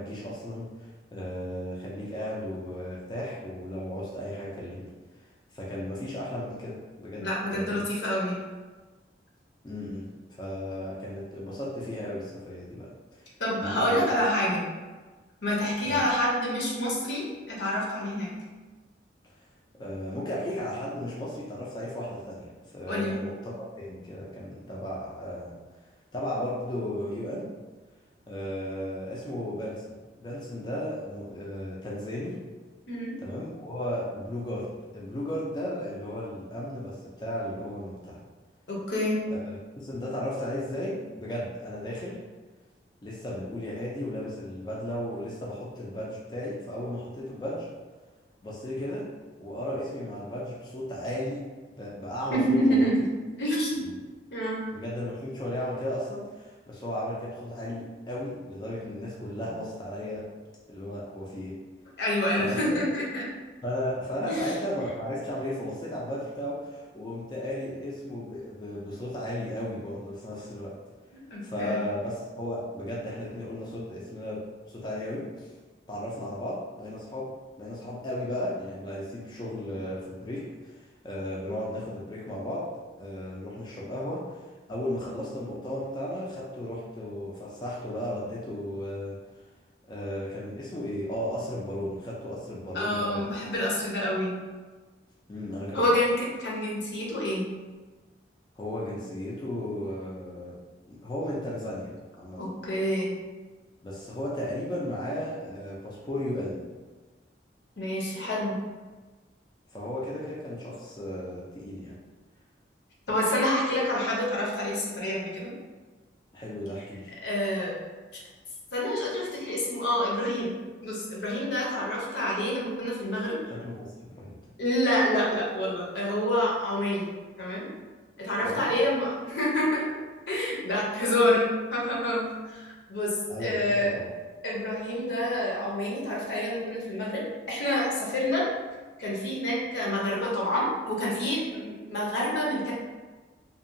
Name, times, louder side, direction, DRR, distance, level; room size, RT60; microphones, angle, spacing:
voice 1, 0.0-4.9 5.2-5.3 5.5-7.9 9.6-13.3 13.6-14.0 15.8-16.0 19.8-25.5 26.1-27.5 28.3-32.4 33.2-38.2 39.3-42.2 43.0-47.7 48.4-49.1 49.4-51.4 51.7-52.9 53.8-54.0 54.7-60.3 60.7-61.6 62.4-62.8 63.6-70.8 71.4-75.5 75.9-82.7 83.0-84.4 84.7-89.2 89.9-93.3 95.3-95.9 98.6-100.6 100.9-101.9 102.2-102.4 103.8-106.6 109.7-112.0 116.3-117.1 123.4-124.4 128.4-128.7 133.3-134.1, left 1 dB, 25° left, -5 dB, 0.3 m, -35 dB
voice 2, 7.2-8.4 13.4-14.6 15.4-18.3 22.9-23.2 32.9-33.1 38.7-39.2 52.3-53.0 53.4-53.8 54.3-54.7 62.0-63.3 64.3-64.4 71.3-71.8 92.7-94.3 95.7-97.5 102.4-103.2 107.8-108.6 113.1-115.5 117.2-117.8 118.1-118.2 118.7-120.5 120.8-123.4 124.6-127.1 127.4-127.7 128.2-129.9 130.3-133.9 134.4-138.5 139.0-142.7, left 1 dB, 75° left, -4 dB, 0.7 m, -27 dB
2.6 x 2.2 x 2.5 m, 1.3 s
head